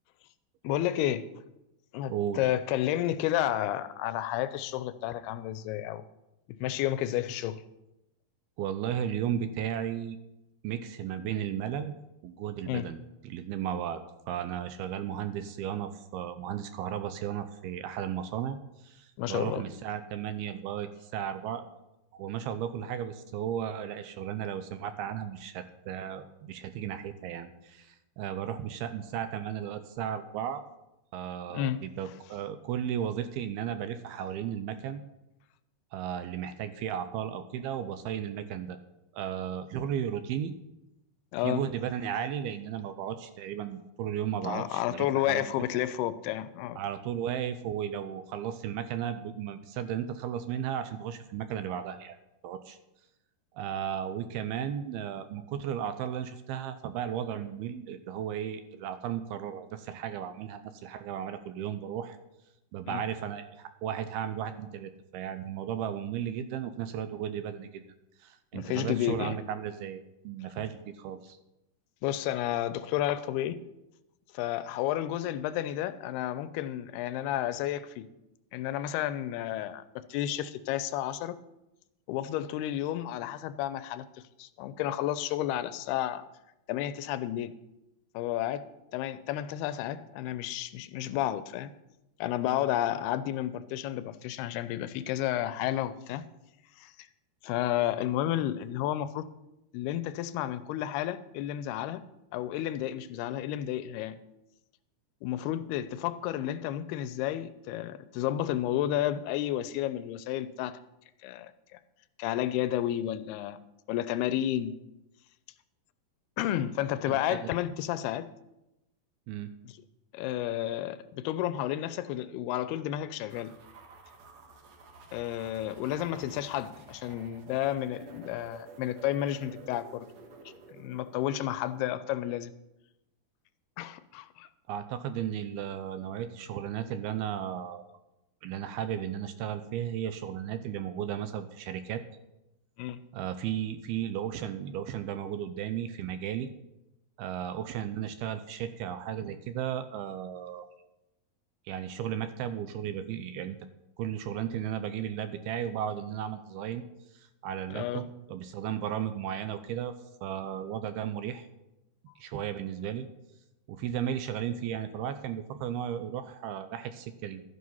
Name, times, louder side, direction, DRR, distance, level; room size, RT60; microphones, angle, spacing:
voice 1, 0.6-1.2 1.9-6.0 6.6-7.6 12.7-12.9 19.2-19.6 31.5-31.8 41.3-41.6 44.4-46.8 62.9-63.0 68.5-69.4 72.0-73.6 74.3-78.1 78.5-79.8 80.1-81.4 82.1-84.0 84.4-86.2 86.7-87.5 88.1-88.6 88.9-91.7 92.2-96.2 96.8-96.9 97.4-99.3 99.7-102.0 102.3-104.2 105.2-110.8 111.2-111.8 112.2-113.6 113.9-114.7 116.4-118.3 120.1-123.5 125.1-130.1 130.7-132.5 133.8-134.5 142.8-143.0 157.7-158.0, left 12 dB, 80° left, 14 dB, 2.5 m, -31 dB
voice 2, 2.1-2.5 8.6-10.2 10.6-11.9 12.2-13.0 13.2-21.6 22.1-30.6 31.1-35.0 35.9-38.8 39.1-40.5 41.4-45.6 46.8-52.2 52.4-52.8 53.5-62.2 62.7-67.8 68.2-71.4 117.1-117.5 119.3-119.5 134.7-137.9 138.4-142.0 143.1-146.5 147.2-150.7 151.7-153.6 154.0-156.8 157.1-160.0 160.2-161.5 162.2-163.1 163.7-167.4, right 9 dB, 80° right, 10 dB, 2.4 m, -35 dB
sound 1, 123.3-131.9, right 3 dB, 55° right, 2.0 m, -51 dB
13.0 x 9.4 x 5.6 m, 0.92 s
omnidirectional pair, 4.7 m